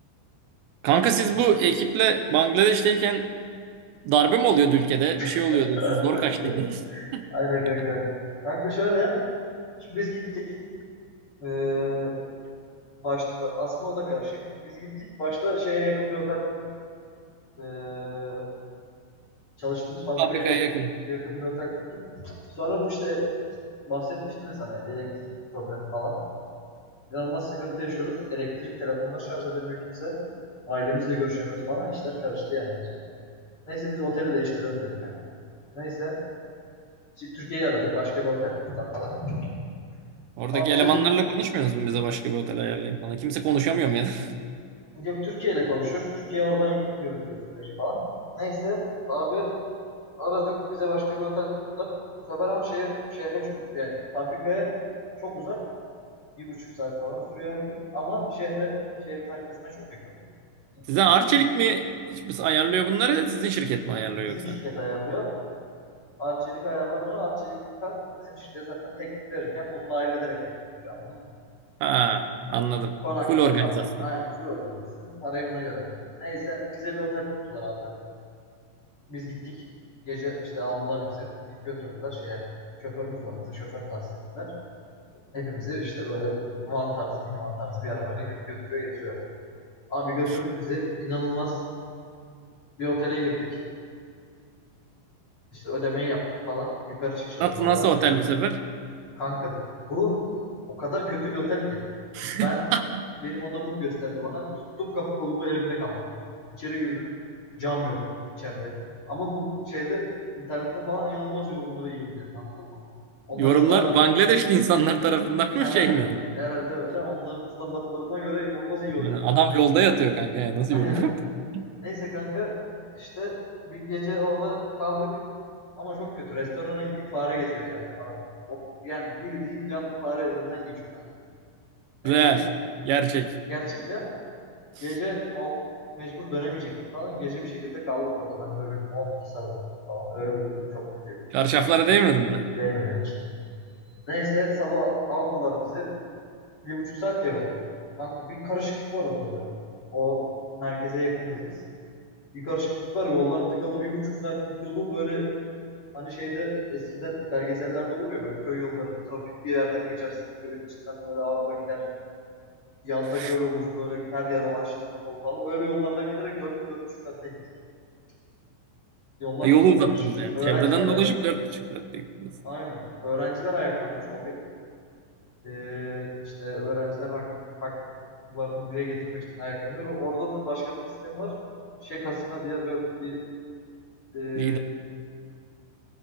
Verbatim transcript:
Kanka siz bu ekiple Bangladeş'teyken darbe mi oluyordu ülkede? Bir şey oluyordu. Siz zor kaçtıydınız. Aynen kanka. Kanka şöyle, şimdi biz gittik. Ee, başta, aslında o da karışık. Biz gittik, başta şeye yakın bir otel, ee, çalıştığımız fabrikaya Fabrikaya yakın, yakın. yakın bir otel gittik. Sonra bu işte bahsetmiştim ya sana, elektrik problemi falan. İnanılmaz sıkıntı yaşıyoruz. Elektrik, telefonla şarj edebilmekse ailemizle görüşemiyoruz falan. İşler karıştı yani. Neyse biz oteli değiştirelim dedik yani. Neyse, şimdi Türkiye'yi aradık, başka bir otel falan. Oradaki Ama elemanlarla konuşmuyorsunuz mu bize başka bir otel ayarlayın falan? Kimse konuşamıyor mu ya? Yok, Türkiye ile konuşuyoruz. Türkiye oradan yürütüyoruz falan. Neyse abi, aradık, bize başka bir otel tuttular. Bu sefer ama şehir, şehre çok, yani fabrikaya çok uzak. Bir buçuk saat falan sürüyor. Ama şehre, şehir merkezine çok yakın. Size Arçelik mi ayarlıyor bunları? Sizin şirket mi ayarlıyor Bizim yoksa? şirket ayarlıyor. Arçelik ayarlamıyor. Arçelik'ten bizim şirket zaten teklif verirken bunu dahil ederek yapıyor. Ha, anladım. Full Konaklama falan. organizasyon. Aynen, full organizasyon. Parayı buna göre. Neyse bize bir otel tuttular abi. Biz gittik. Gece işte aldılar bizi. Götürdüler şeye. Şoförümüz var. Bizi şoför tahsis ettiler. Hepimizi işte böyle van tarzı, van tarzı bir arabayla götürüyor getiriyor. Abi götürdü bizi. İnanılmaz bir otele girdik. İşte ödemeyi yaptık falan. Yukarı çıkışımız Nasıl, nasıl falan. otel bu sefer? Kanka bu o kadar kötü bir otel ki. Ben benim odamı gösterdi bana. Tuttum, kapı kolumu elimde kaldı. İçeri girdim. Cam yok içeride. Ama bu şeyde internette falan inanılmaz yorumları iyiydi. Anladın mı? Ondan Yorumlar sonra Bangladeşli insanlar tarafından mı şey mi? herhalde öyle. Onların standartlarına göre inanılmaz iyi Yani yorumlar. adam yolda yatıyor kanka ya. Nasıl yorum? Neyse kanka, işte bir gece orada kaldık ama çok kötü. Restorana gittik, fare getirdik yani. O, yani bildiğin can fare elinden geçiyor. Real. Gerçek. Gerçekten gece o mecbur dönemeyecektik falan. Gece bir şekilde kaldık orada. Ben böyle on iki saat falan. Öyle bir çok kötü. Çarşaflara değmedin mi? Değmedik. Neyse sabah aldılar bizi. Bir buçuk saat diyor. Bak bir karışıklık var orada. O merkeze yakınız. Bir karışıklık var. Yollar tıkalı, bir buçuk saatlik yolu böyle, hani şeyde eskiden belgesellerde oluyor böyle köy yolları, trafik bir yerden geçersin, köyün içinden böyle araba gider. Yanda köy olur böyle, her yer ağaçlık falan. Öyle yollardan giderek dört dört buçuk saatte gittik. Yollar Yolu çok uzattınız karışık. yani. Çevreden Öğrenciler, dolaşıp dört buçuk dakika gittiniz. aynen. Öğrenciler ayaklanmış çünkü. Ee, işte öğrenciler hak, haklarını dile getirmek için ayaklanıyor. Orada da başka bir sistem var. Şey Hasina diye böyle bir, e, İyi de.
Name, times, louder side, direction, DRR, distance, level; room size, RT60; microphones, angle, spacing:
voice 1, 0.8-3.3 4.0-6.8 7.1-7.3 20.2-20.9 40.4-44.3 60.9-64.6 71.8-73.0 73.3-73.8 97.4-98.6 102.1-103.1 113.3-116.1 119.0-121.1 121.5-121.7 132.0-132.5 132.8-133.3 141.3-142.5 163.2-163.4 169.4-172.3 184.4-184.6, right 8 dB, 90° right, 8 dB, 3.3 m, -23 dB
voice 2, 5.2-6.6 6.9-8.1 8.4-9.2 9.8-10.5 11.4-12.2 13.0-16.4 17.6-18.5 19.6-20.6 21.0-23.2 23.9-26.2 27.1-30.2 30.7-33.0 33.7-35.2 35.7-36.2 37.2-39.5 40.5-41.0 44.9-48.0 48.3-49.5 50.2-51.9 52.3-54.7 55.2-55.6 56.4-58.8 59.0-60.1 60.8-60.9 64.2-65.3 66.2-70.5 70.8-71.2 73.0-73.7 74.0-77.9 79.1-79.6 80.0-81.3 81.6-82.4 82.8-84.1 84.3-84.5 85.3-89.2 89.9-91.6 92.8-93.6 95.5-97.9 99.2-99.6 99.9-100.2 100.7-101.8 102.3-102.6 103.2-104.5 104.8-106.1 106.5-107.1 107.6-108.0 108.4-108.8 109.1-110.1 110.3-112.7 113.3-114.0 115.6-115.9 116.3-119.2 120.7-121.1 121.8-122.5 122.9-125.1 125.8-128.2 128.5-131.0 132.0-132.4 133.5-134.1 134.8-135.6 136.0-141.2 142.6-143.2 144.1-145.9 146.6-147.5 148.0-149.4 149.9-150.2 150.5-151.6 152.3-155.3 155.9-161.8 162.8-167.3 169.2-170.0 170.3-171.0 172.4-174.4 175.4-177.3 177.6-177.8 178.3-181.3 181.8-183.2 184.1-184.6, left 1 dB, 35° left, -6 dB, 2.5 m, -30 dB
19.5 x 15.0 x 4.0 m, 2.2 s
omnidirectional pair, 5.9 m